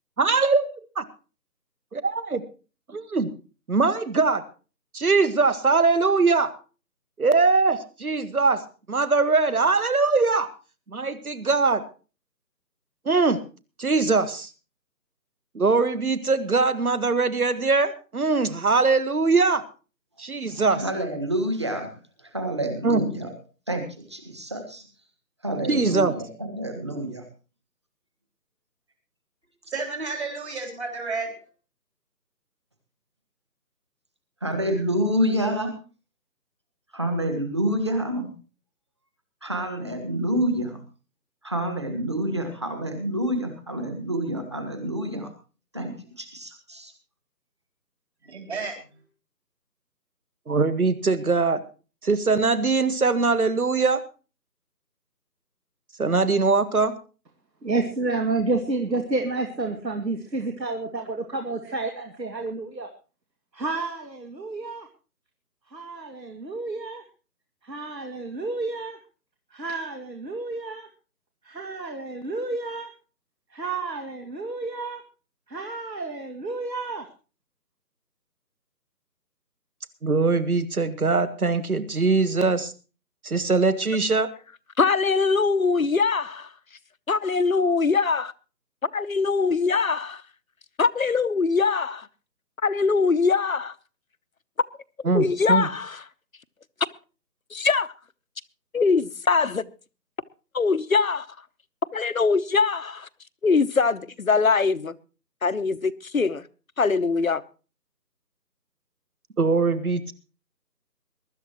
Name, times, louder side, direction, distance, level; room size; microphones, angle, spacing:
voice 1, 0.2-0.6 0.9-1.0 1.9-2.4 2.9-3.3 3.7-4.4 4.9-6.5 7.2-8.6 8.9-10.5 10.9-11.8 13.0-13.4 13.8-14.5 15.5-19.6 20.2-20.8 22.8-23.0 25.7-26.1 50.5-51.6 52.0-54.0 56.0-56.9 80.0-82.7 83.2-84.3 95.0-95.7 109.4-110.1, right 4 dB, 60° right, 1.7 m, -22 dB
voice 2, 20.5-21.9 22.2-23.3 23.7-24.8 25.4-27.2 34.4-35.7 36.9-38.3 39.4-40.8 41.4-45.3 45.7-46.9, equal, 15° right, 1.5 m, -28 dB
voice 3, 29.7-31.4 48.2-48.8, right 3 dB, 40° right, 3.8 m, -32 dB
voice 4, 57.6-62.9 63.5-64.9 65.7-67.0 67.6-69.0 69.5-70.9 71.4-72.9 73.5-75.0 75.5-77.1, right 3 dB, 85° right, 2.4 m, -30 dB
voice 5, 84.8-86.5 87.1-88.3 88.9-90.2 90.8-92.1 92.6-93.7 95.1-96.0 97.5-97.9 98.7-99.6 100.5-101.3 101.9-103.1 103.4-104.9 105.4-106.4 106.8-107.4, left 4 dB, 55° left, 0.9 m, -22 dB
22.5 x 12.0 x 3.0 m
figure-of-eight pair, 170°, 49 cm